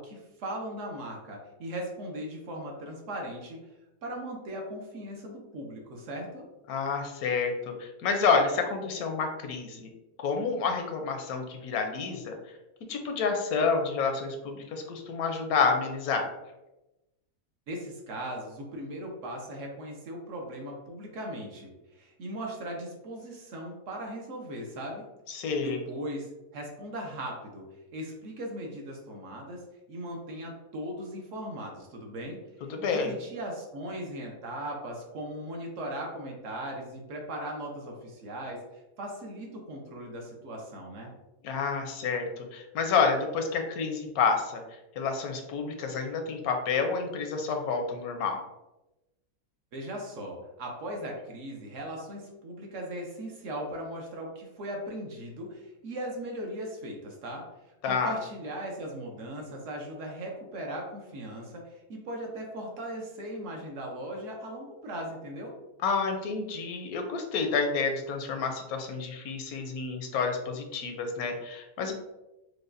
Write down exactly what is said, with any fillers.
que falam da marca e responder de forma transparente para manter a confiança do público, certo? Ah, certo. Mas olha, se acontecer uma crise, como uma reclamação que viraliza, que tipo de ação de relações públicas costuma ajudar a amenizar? Nesses casos, o primeiro passo é reconhecer o problema publicamente e mostrar disposição para resolver, sabe? Sei. Depois, responda rápido, explique as medidas tomadas e mantenha todos informados, tudo bem? Tudo bem. Dividir ações em etapas, como monitorar comentários e preparar notas oficiais, facilita o controle da situação, né? Ah, certo. Mas olha, depois que a crise passa, relações públicas ainda têm papel ou a empresa só volta ao normal? Veja só, após a crise, relações públicas é essencial para mostrar o que foi aprendido e as melhorias feitas, tá? Tá. Compartilhar essas mudanças ajuda a recuperar a confiança e pode até fortalecer a imagem da loja a longo prazo, entendeu? Ah, entendi. Eu gostei da ideia de transformar situações difíceis em histórias positivas, né? Mas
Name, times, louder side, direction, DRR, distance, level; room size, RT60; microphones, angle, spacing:
voice 1, 0.0-3.6 4.0-6.5 17.7-25.1 25.6-27.6 27.9-29.6 29.9-32.4 32.8-38.6 39.0-41.1 49.7-57.4 57.8-65.6, right 1 dB, 65° right, 0 dB, 1.0 m, -38 dB
voice 2, 6.7-9.9 10.2-12.4 12.9-16.3 25.3-25.8 32.7-33.1 41.4-44.6 45.0-48.4 57.8-58.2 65.8-71.9, left 5 dB, 85° left, 4 dB, 1.1 m, -29 dB
4.8 x 2.2 x 2.5 m, 0.98 s
omnidirectional pair, 1.5 m